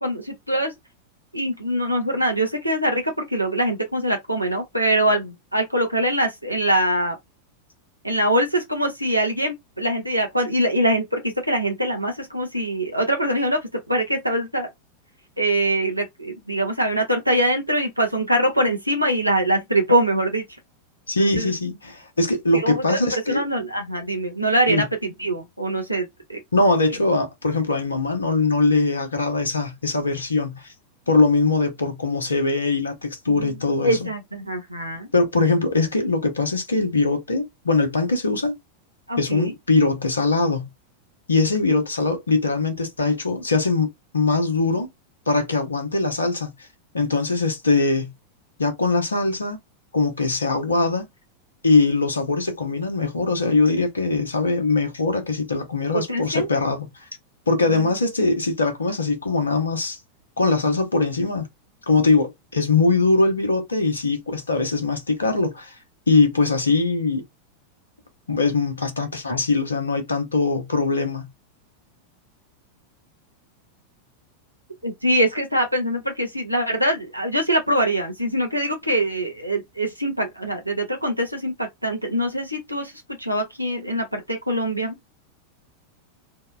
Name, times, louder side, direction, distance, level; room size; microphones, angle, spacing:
voice 1, 0.0-0.7 1.3-7.2 8.0-11.2 11.5-13.6 13.9-14.7 15.4-20.4 21.2-21.5 22.5-24.8 25.2-26.4 33.3-33.6 33.8-35.1 39.1-39.5 55.9-56.5 57.7-57.9 74.8-82.9 83.2-85.0, right 1 dB, 90° right, 0.7 m, -23 dB
voice 2, 21.1-23.4 24.7-24.8 26.5-30.7 31.1-34.1 35.1-38.5 39.2-40.7 41.3-44.9 45.3-46.5 46.9-48.1 48.6-49.6 49.9-51.1 51.6-56.9 57.5-60.0 60.4-61.4 61.9-65.7 66.1-67.2 68.3-71.3, left 3 dB, 75° left, 0.7 m, -21 dB
2.7 x 2.1 x 2.3 m
figure-of-eight pair, 90°, 0 cm